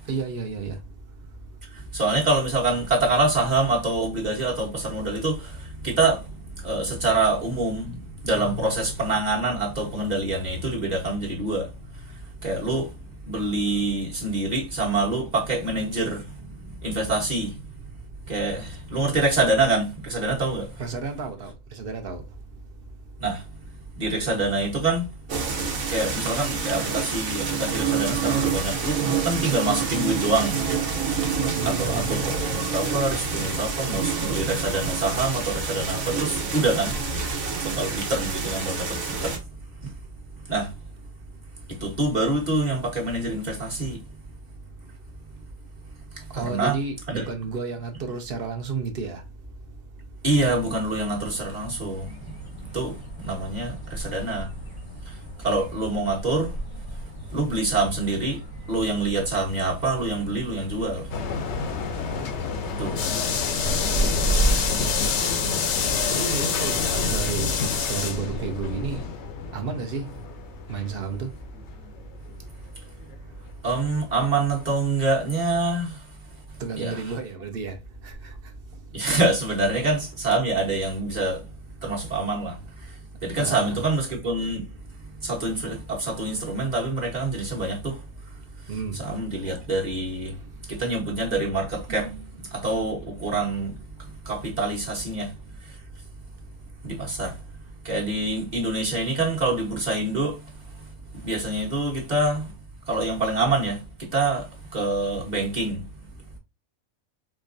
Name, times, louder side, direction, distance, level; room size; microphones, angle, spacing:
voice 1, 0.1-0.8 20.8-22.2 31.6-32.0 46.3-49.2 63.6-64.2 64.6-65.1 66.1-67.5 67.9-69.0 69.5-70.0 70.7-71.3 76.6-77.8 78.0-78.1 83.4-83.8 88.7-89.0 91.9-92.2, right 4 dB, 50° right, 0.8 m, -31 dB
voice 2, 1.9-11.7 12.4-12.9 13.3-16.2 16.8-17.5 18.3-20.7 23.2-23.4 24.0-25.1 25.9-30.6 31.6-37.2 37.6-39.3 40.5-40.7 41.8-44.0 46.3-46.8 47.1-47.3 50.2-52.1 52.7-52.9 53.2-54.5 55.4-56.5 57.3-58.4 58.7-61.1 62.8-63.0 64.2-64.5 73.6-76.0 76.8-77.0 78.9-81.4 81.8-82.6 83.2-84.6 85.2-88.0 88.9-90.3 90.7-92.1 92.5-93.7 94.3-95.3 96.8-97.3 97.8-100.3 101.2-102.5 102.9-104.5 104.7-105.8, right 2 dB, 30° right, 1.2 m, -25 dB
sound 1, 25.3-39.4, right 5 dB, 70° right, 1.2 m, -27 dB
sound 2, 50.3-69.0, right 2 dB, 20° left, 0.6 m, -34 dB
sound 3, 61.1-72.0 72.3-72.4 73.1-73.2 74.7-74.8, left 6 dB, 65° left, 0.8 m, -27 dB
4.6 x 2.2 x 2.5 m
omnidirectional pair, 1.5 m